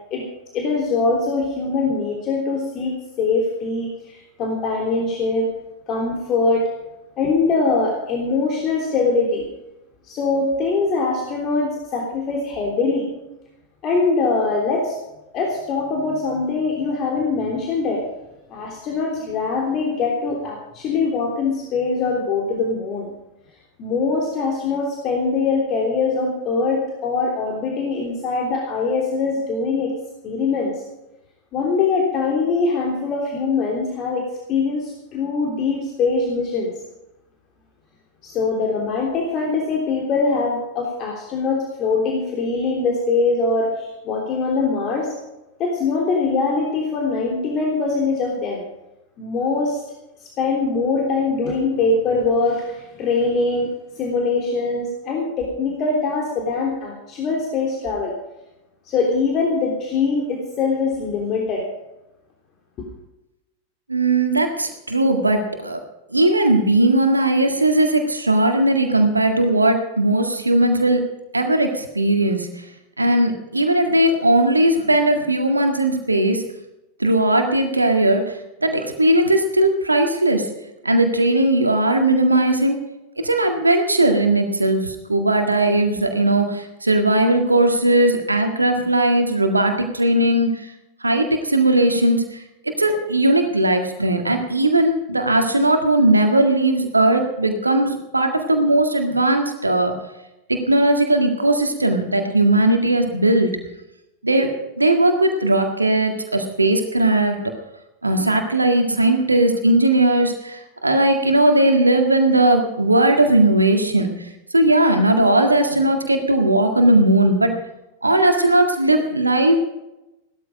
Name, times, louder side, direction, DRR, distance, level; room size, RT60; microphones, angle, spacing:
voice 1, 0.5-5.5 5.9-6.7 7.2-9.4 10.1-13.0 13.8-15.0 15.3-18.0 18.5-23.1 23.8-29.9 30.2-30.7 31.5-36.7 38.2-45.1 45.6-48.6 49.2-49.8 50.2-53.7 54.0-58.1 58.9-61.6 62.8-62.9, left 4 dB, 35° left, -1 dB, 3.3 m, -22 dB
voice 2, 63.9-65.8 66.1-71.0 71.3-72.6 73.0-76.4 77.0-80.5 80.8-82.8 83.2-90.7 91.0-99.9 100.5-103.5 104.2-104.5 104.8-107.5 108.0-117.6 118.0-119.6, right 1 dB, 80° right, 5 dB, 1.8 m, -18 dB
16.5 x 13.0 x 5.1 m, 0.94 s
figure-of-eight pair, 90°, 0 cm